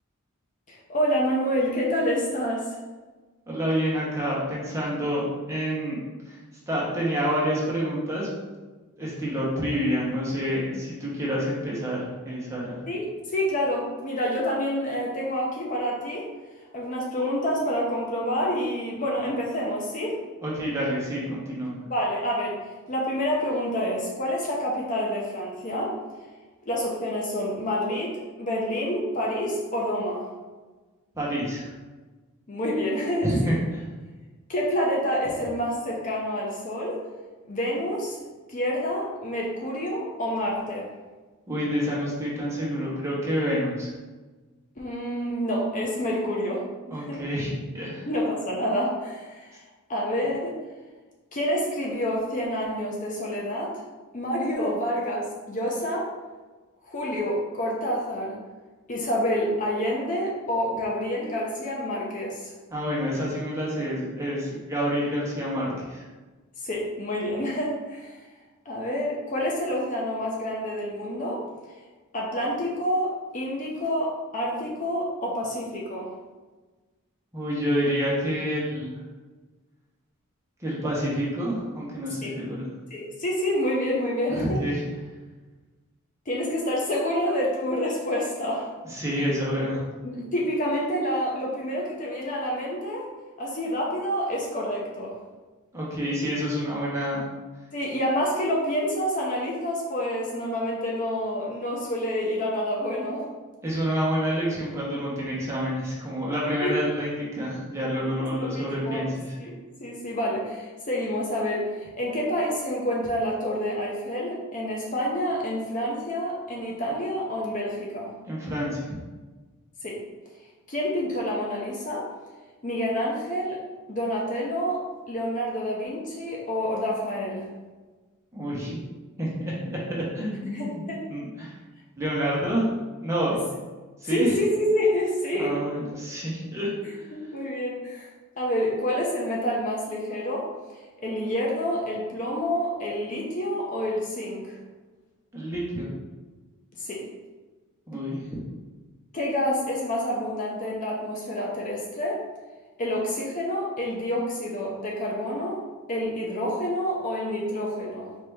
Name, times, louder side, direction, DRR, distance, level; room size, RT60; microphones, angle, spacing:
voice 1, 0.7-2.7 12.9-16.3 16.7-20.2 21.9-22.6 22.9-26.0 26.7-30.3 32.5-33.5 34.5-37.0 37.5-38.2 38.5-40.9 44.8-46.6 46.9-47.2 48.1-49.6 49.9-50.6 51.3-53.8 54.1-56.1 56.8-58.4 58.9-62.5 66.6-68.1 68.7-71.4 72.1-76.1 82.2-82.4 82.9-84.6 86.3-88.7 90.0-93.1 93.4-95.2 97.7-103.3 106.6-106.7 108.2-109.1 109.4-118.1 119.8-120.0 120.7-122.1 122.6-123.6 123.9-124.8 125.1-127.5 130.5-131.0 134.1-135.6 137.1-138.1 138.4-140.5 141.0-144.6 146.8-147.1 149.1-152.2 152.8-155.6 155.9-158.1, equal, 35° left, -3 dB, 0.6 m, -28 dB
voice 2, 3.5-6.0 6.3-6.4 6.7-8.3 9.0-12.8 20.4-21.8 31.1-31.7 33.2-33.8 41.5-43.9 46.9-48.0 62.7-66.0 77.3-78.9 80.6-82.7 84.3-84.8 88.9-89.9 95.7-97.2 103.6-109.4 118.3-118.8 128.3-128.8 129.2-130.8 131.1-131.5 132.0-132.7 133.0-133.4 134.0-134.3 135.3-136.7 145.3-145.9 147.9-148.3, equal, 15° right, -6 dB, 1.1 m, -28 dB
4.4 x 2.9 x 3.5 m, 1.3 s
head